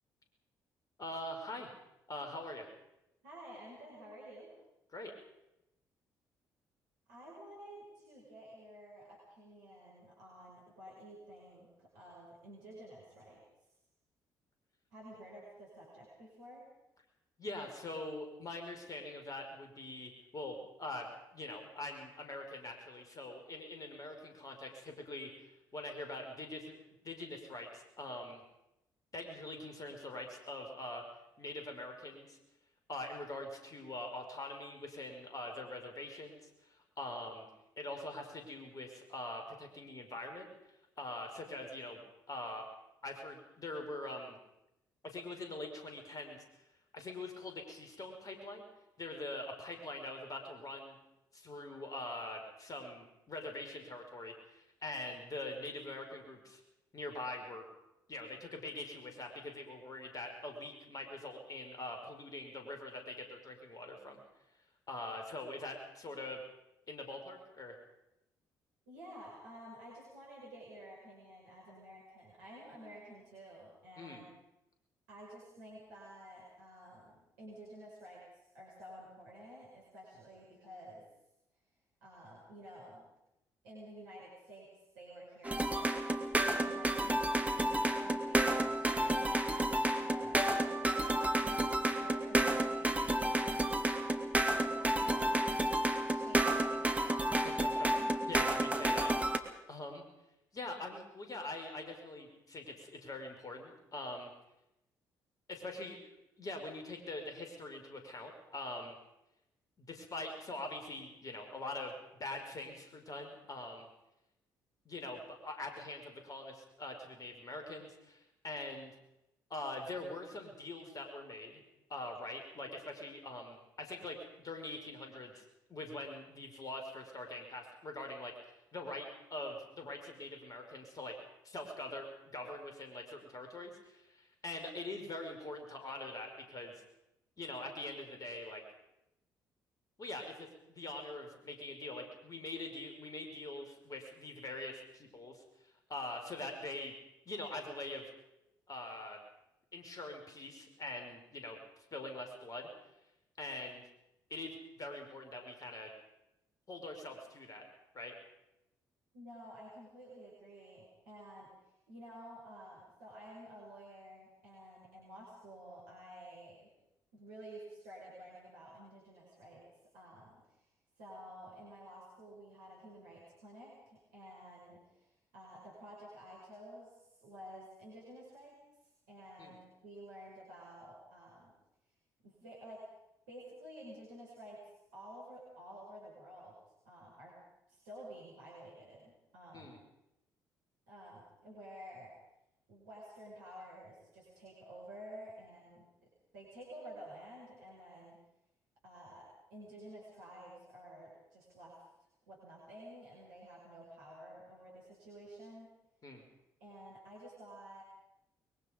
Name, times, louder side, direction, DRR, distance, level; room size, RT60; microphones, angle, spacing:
voice 1, 1.0-1.7 2.1-2.7 4.9-5.1 17.4-25.3 25.7-26.8 27.0-28.4 29.1-31.0 31.4-32.4 32.9-37.5 37.8-40.5 41.0-42.0 42.3-42.6 43.0-44.4 45.0-46.6 46.9-48.7 49.0-51.0 51.3-56.6 56.9-57.6 58.1-64.2 64.9-66.4 66.9-67.8 74.0-74.2 97.3-97.9 98.3-99.1 99.7-100.0 100.5-104.3 105.5-106.1 106.4-108.9 109.8-111.9 112.2-113.9 114.9-118.9 119.5-121.6 121.9-124.2 124.4-125.4 125.7-131.1 131.4-136.8 137.4-138.6 140.0-145.4 145.9-146.9 147.3-148.0 148.7-149.2 149.7-152.7 153.4-153.8 154.3-155.9 156.7-157.7 157.9-158.1 179.4-179.6 189.5-189.8 206.0-206.2, left 2 dB, 35° left, 4 dB, 5.5 m, -44 dB
voice 2, 3.2-4.5 7.1-13.4 14.9-16.7 68.9-74.3 75.1-81.0 82.0-83.1 83.6-90.4 90.8-93.7 94.7-95.7 96.0-97.1 97.9-98.3 159.1-161.5 161.9-166.7 167.1-169.6 169.9-170.6 171.0-178.6 179.1-181.5 182.2-182.8 183.3-184.6 184.9-186.6 186.8-187.4 187.7-189.7 190.9-192.1 192.7-198.2 198.8-201.8 202.3-205.7 206.6-207.8, right 1 dB, 75° right, -4 dB, 5.4 m, -52 dB
Chiến Thắng Linh Đình, 85.4-99.4, right 1 dB, 15° right, 2.4 m, -31 dB
23.5 x 22.0 x 5.3 m, 0.89 s
figure-of-eight pair, 45°, 10 cm